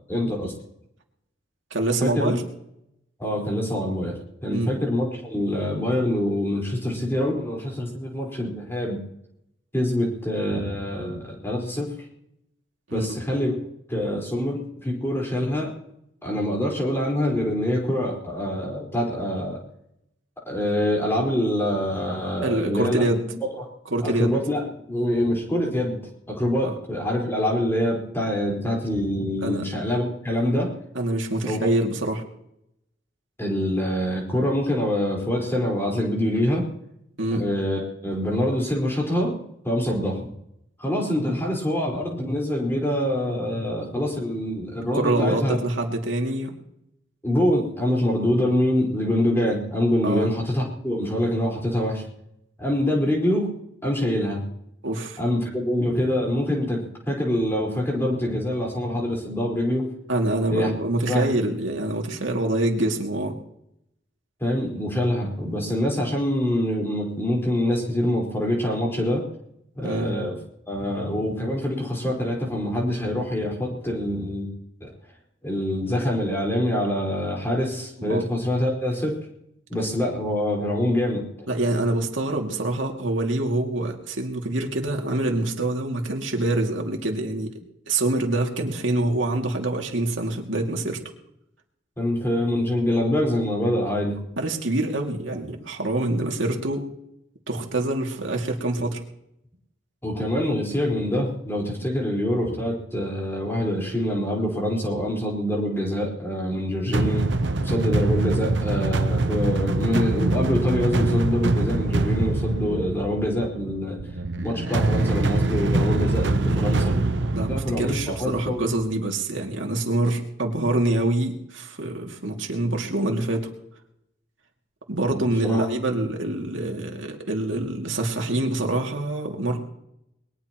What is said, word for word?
انتر اصلا. كان لسه مع فاكر؟ بايرن. اه كان لسه مع البايرن. كان امم. فاكر ماتش البايرن ومانشستر سيتي، رغم ان مانشستر سيتي في ماتش الذهاب كسبت آه، ثلاثة صفر. بس امم. خلي بالك، آه، سومر في كوره شالها، انا ما اقدرش اقول عنها غير ان هي كوره آه، بتاعت آه، آه، العاب ال- آه، اللي هي كرة العاب اليد. كرة اكروبات. اليد. لا م- مش كرة يد، اكروبات. اه. عارف الالعاب اللي هي بتاع بتاعت انا الشقلاب والكلام ده. انا مش هو متخيل بصراحة. الكرة ممكن أبقى في وقت تاني ابعت لك فيديو ليها. امم. آه، برناردو سيلفا شاطها فقام صدها. خلاص انت الحارس هو على الارض بنسبة كبيرة، آه، خلاص ال- الرد الكرة لو ردت بتاعتها لحد تاني. جول. قامت مردودة لمين؟ لجوندوجان. قام جوندوجان اه. حاططها حلوة، مش هقول لك ان هو حاططها وحشة. قام ده برجله، قام شايلها. اوف. قام فاكر رجله كده. ممكن انت فاكر، لو فاكر ضربة الجزاء اللي عصام الحضري صدها برجله. انا انا هي ب- حسبها، متخيل، يعني انا متخيل وضعية الجسم. اه. فاهم، وشالها. بس الناس عشان م- ممكن ناس كتير ما اتفرجتش على الماتش ده. امم. آه، آه، وكمان فريقه خسران ثلاثة، فمحدش هيروح يحط ال- الزخم الإعلامي على حارس فريقه اه. خسران ثلاثة صفر. بس لا، هو في العموم جامد. لا يعني انا بستغرب بصراحة، هو ليه وهو سنه كبير كده عامل المستوى ده وما كانش بارز قبل كده؟ يعني سومر ده كان فين وهو عنده حاجة وعشرين سنة في بداية مسيرته؟ كان في مونشنجلادباخ زي ما بدأ عادي. حارس كبير قوي، يعني حرام ان مسيرته تختزل في اخر كام فترة. وكمان سيبك من ده، لو تفتكر اليورو بتاعت آه، واحد وعشرين لما قابلوا فرنسا وقام صد ضربة جزاء آه، من جورجينيو. صد ضربات جزاء آه، في- من- وقابلوا إيطاليا، قصدي صد ضربة جزاء من جورجينيو، وصد ضربات جزاء في الماتش بتاع فرنسا لما وصلوا ضربات جزاء ضد فرنسا. لا ما لا، في العموم افتكرش حوار بصراحة قوي. القصص دي، بس يعني انا سومر ابهرني قوي في في ماتشين برشلونة اللي فاتوا. برضه من بصراحة اللعيبة ال- ال- ال- السفاحين بصراحة.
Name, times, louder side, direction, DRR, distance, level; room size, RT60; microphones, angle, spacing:
voice 1, 0.1-0.5 2.0-2.4 3.2-9.0 9.7-11.9 12.9-13.6 13.9-15.7 16.2-19.6 20.5-23.0 23.6-23.7 24.0-26.0 26.3-30.7 31.4-31.7 33.4-36.6 37.3-39.3 39.6-40.3 40.8-45.6 47.2-52.0 52.6-53.5 53.8-54.4 55.2-59.9 60.5-60.7 61.1-61.3 64.4-69.2 69.8-70.3 70.7-74.5 74.8-74.9 75.4-79.2 79.7-81.3 92.0-94.2 100.0-107.3 107.6-114.0 114.4-117.1 117.5-118.7 125.1-125.6, left 1 dB, 10° left, -2 dB, 4.7 m, -25 dB
voice 2, 1.7-2.4 4.5-4.7 12.9-13.1 22.4-23.2 23.9-24.3 26.6-26.8 29.4-29.6 30.9-32.2 37.2-37.4 44.9-46.6 50.0-50.3 54.8-55.2 60.1-63.4 69.8-70.1 78.0-78.2 81.5-87.5 87.9-91.0 94.4-96.9 97.5-99.0 117.3-123.5 124.9-129.6, right 2 dB, 80° right, 1 dB, 2.5 m, -25 dB
sound 1, 106.9-118.8, right 2 dB, 65° right, 0.8 m, -24 dB
21.5 x 19.0 x 3.1 m, 0.77 s
head